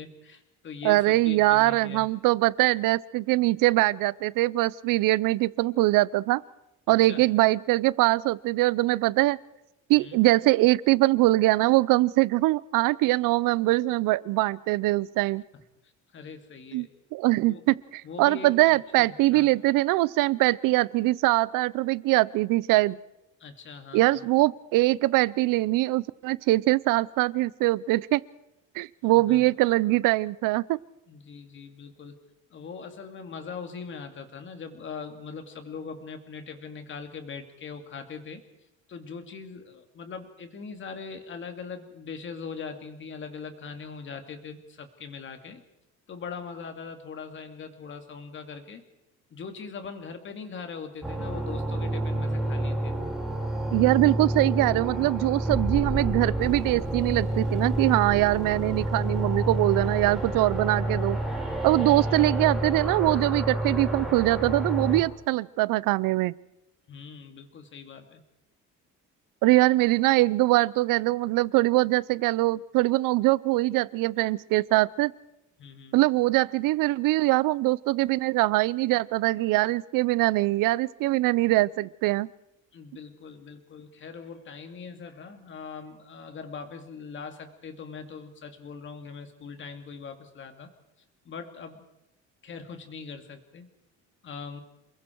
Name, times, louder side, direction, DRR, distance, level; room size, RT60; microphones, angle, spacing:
voice 1, 0.0-2.1 6.9-7.2 10.0-10.2 15.5-15.6 16.1-16.9 17.4-17.7 18.0-19.5 23.4-24.2 29.1-29.4 31.1-32.1 32.5-38.4 38.9-45.6 46.1-48.8 49.3-53.1 61.8-62.4 66.9-68.2 75.6-76.0 82.7-90.7 91.2-91.8 92.4-93.7 94.2-94.6, left 5 dB, 35° left, 6 dB, 2.6 m, -41 dB
voice 2, 0.8-6.4 6.9-9.4 9.9-15.4 16.7-16.9 17.1-23.0 23.9-28.2 28.8-30.8 53.7-61.2 61.6-66.3 69.4-75.1 75.9-82.3, right 18 dB, 80° right, 21 dB, 0.7 m, -23 dB
sound 1, 51.0-65.0, right 1 dB, ahead, 3.2 m, -29 dB
28.5 x 21.5 x 4.6 m, 0.88 s
cardioid pair, 165°, 32 cm